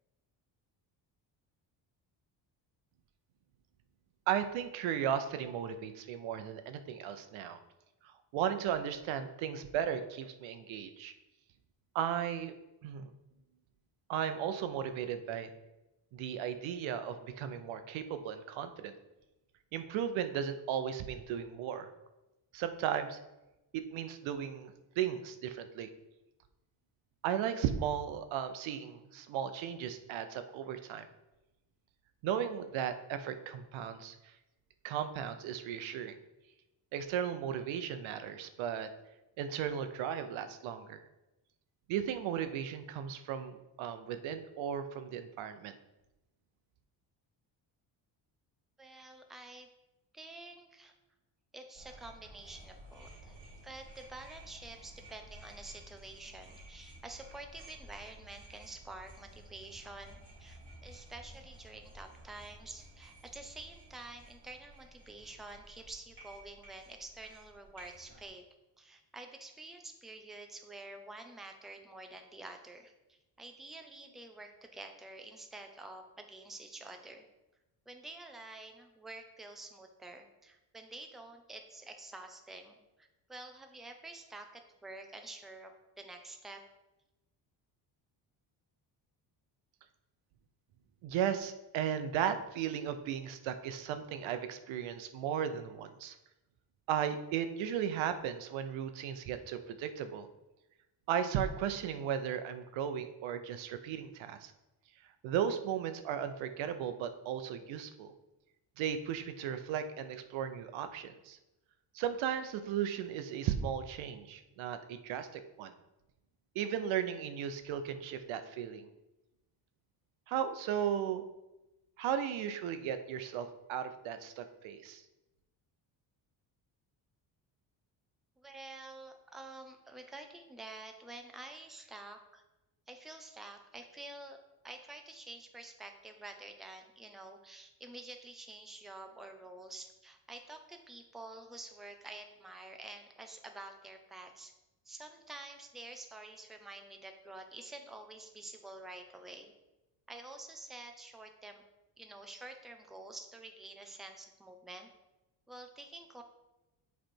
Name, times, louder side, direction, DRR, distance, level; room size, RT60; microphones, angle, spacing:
voice 1, 4.3-7.6 8.3-11.1 11.9-12.5 12.8-13.1 14.1-15.5 16.1-18.9 19.7-21.9 22.5-23.2 23.7-25.9 27.2-31.1 32.2-34.3 34.8-36.1 36.9-38.9 39.4-41.0 41.9-45.7 91.0-96.2 96.9-100.3 101.1-104.5 105.2-108.1 108.8-111.4 111.9-115.7 116.5-118.9 120.3-121.2 122.0-125.0, right 9 dB, 85° right, 9 dB, 0.7 m, -36 dB
voice 2, 48.8-49.7 50.1-50.9 51.5-68.4 68.8-77.2 77.9-86.6 128.4-132.4 132.9-134.4 134.6-144.5 144.9-149.5 150.1-151.6 152.0-154.9 155.5-156.2, right 2 dB, ahead, 4 dB, 0.5 m, -49 dB
sound 1, 51.8-68.3, right 1 dB, 25° right, 2.2 m, -54 dB
7.6 x 3.4 x 4.4 m, 0.98 s
cardioid pair, 125°, 45 cm